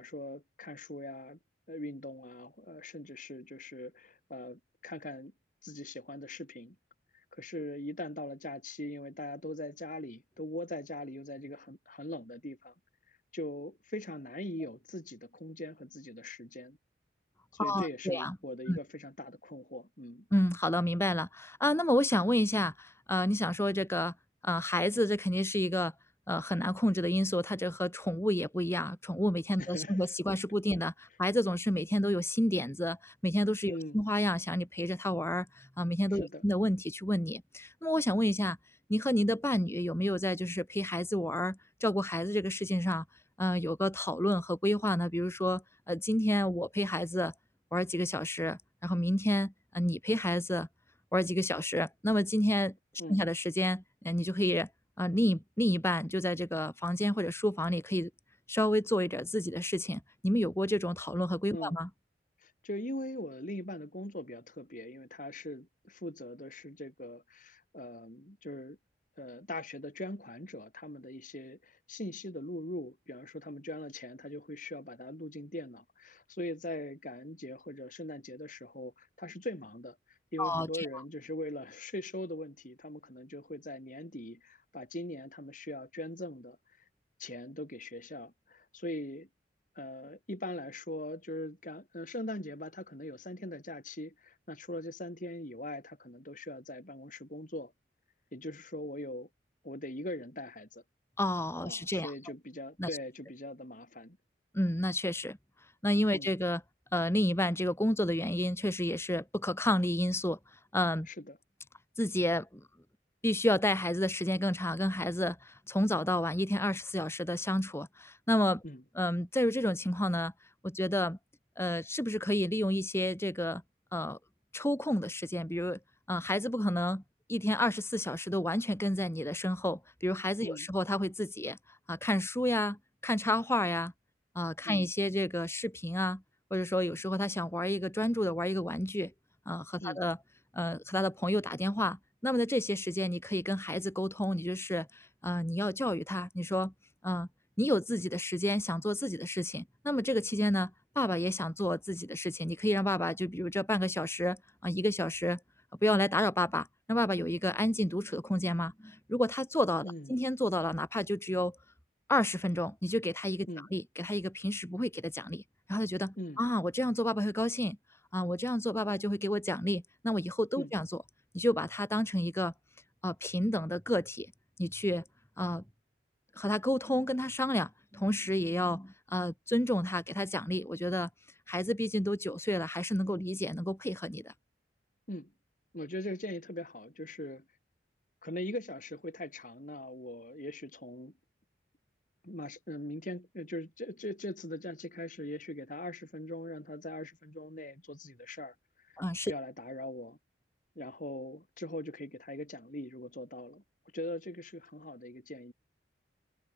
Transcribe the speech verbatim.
说看书呀、呃运动啊，呃甚至是就是呃看看自己喜欢的视频。可是，一旦到了假期，因为大家都在家里，都窝在家里，又在这个很很冷的地方，就非常难以有自己的空间和自己的时间。所以这也是这样，我的一个非常大的困惑。嗯嗯，好的，明白了。啊，那么我想问一下，呃，你想说这个，呃，孩子这肯定是一个，呃，很难控制的因素，它这和宠物也不一样，宠物每天的生活习惯是固定的，孩子总是每天都有新点子，每天都是有新嗯，花样，想你陪着他玩儿，啊，每天都有是的。新的问题去问你。那么我想问一下，您和您的伴侣有没有在就是陪孩子玩儿、照顾孩子这个事情上，呃，有个讨论和规划呢？比如说，呃，今天我陪孩子玩儿几个小时，然后明天，呃，你陪孩子玩儿几个小时。那么今天剩下嗯的时间，呃，你就可以，呃，另一另一半就在这个房间或者书房里可以稍微做一点儿自己的事情。你们有过这种讨论和规划嗯。吗？就因为我另一半的工作比较特别，因为他是负责的是这个，呃，就是呃大学的捐款者他们的一些信息的录入，比方说他们捐了钱，他就会需要把它录进电脑，所以在感恩节或者圣诞节的时候，他是最忙的，因为很哦，多这样，人就是为了税收的问题，他们可能就会在年底把今年他们需要捐赠的钱都给学校，所以呃，一般来说就是感呃，圣诞节吧，他可能有三天的假期，那除了这三天以外，他可能都需要在办公室工作。也就是说我有我得一个人带孩子，哦，是啊，这样，所以就比较对，就那确实。比较的麻烦。嗯，那确实。那因为这嗯，个，呃，另一半这个工作的原因，确实也是不可抗力因素。嗯，是的。自己嗯必须要带孩子的时间更长，跟孩子从早到晚一天二十四小时的相处。那么，嗯，嗯，在于这种情况呢，我觉得，呃，是不是可以利用一些这个，呃，抽空的时间，比如，呃，孩子不可能一天二十四小时都完全跟在你的身后，比如孩子有时嗯，候他会自己，啊，看书呀，看插画儿呀，啊，看一嗯，些这个视频啊，或者说有时候他想玩儿一个专注的玩儿一个玩具，啊，和他嗯，的呃，和他的朋友打电话。那么在这些时间你可以跟孩子沟通，你就是，呃，你要教育他，你说，嗯，你有自己的时间，想做自己的事情，那么这个期间呢，爸爸也想做自己的事情，你可以让爸爸就比如这半个小时，啊一个小时，呃不要来打扰爸爸，让爸爸有一个安静独处的空间吗？如果他做到了，今嗯，天做到了，哪怕就只有二十分钟，你就给他一个奖嗯，励，给他一个平时不会给的奖励，然后他就觉得，嗯，啊，我这样做爸爸会高兴，啊，我这样做爸爸就会给我奖励，那我以后都这嗯，样做。你就把他当成一个，呃，平等的个体，你去，呃，和他沟通，跟他商量，同时也要，呃，尊重他，给他奖励。我觉得孩子毕竟都九岁了，还是能够理解，能够配合你的。嗯，我觉得这个建议特别好，就是可能一个小时会太长，那我也许从马上嗯，明天呃，就是这这这次的假期开始，也许给他二十分钟，让他在二十分钟内做自己的事儿，嗯，是，不要来打扰我。然后之后就可以给他一个奖励，如果做到了，我觉得这个是很好的一个建议。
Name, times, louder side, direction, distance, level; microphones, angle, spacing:
voice 1, 0.0-1.4 1.7-5.3 5.6-6.8 7.3-12.7 13.3-16.8 17.5-20.3 29.6-30.0 33.7-34.0 36.2-36.4 53.0-53.2 61.5-61.8 62.4-68.8 69.2-80.0 80.3-86.6 87.2-89.3 89.8-97.7 98.3-99.3 99.6-100.8 101.6-104.2 106.1-106.4 111.1-111.4 118.6-118.8 130.4-130.7 134.6-134.9 139.8-140.0 159.8-160.2 163.5-163.7 166.2-166.4 170.6-170.7 185.1-185.3 185.7-187.4 188.2-191.1 192.2-198.5 199.3-200.2 200.8-203.6 203.9-205.5, left 1 dB, 45° left, 7.5 m, -41 dB
voice 2, 17.6-18.4 18.7-18.8 20.3-24.1 24.4-25.9 26.3-38.6 38.9-43.0 43.4-47.3 47.7-50.7 51.1-52.7 53.1-54.7 55.0-58.1 58.5-61.9 80.4-80.9 101.2-102.1 102.8-102.9 104.5-105.4 105.8-106.6 106.9-110.4 110.7-111.1 112.0-112.5 113.2-118.6 118.9-120.3 120.6-121.2 121.6-123.6 123.9-124.2 124.5-125.8 126.1-127.0 127.3-131.6 131.9-133.9 134.3-136.2 136.5-139.1 139.5-140.2 140.5-146.7 147.0-147.3 147.6-155.4 155.8-161.6 162.1-165.4 165.7-167.8 168.1-171.0 171.3-172.5 173.0-174.3 174.6-175.0 175.4-175.6 176.4-181.1 181.5-184.3 199.0-199.3, left 1 dB, 15° left, 6.5 m, -30 dB
head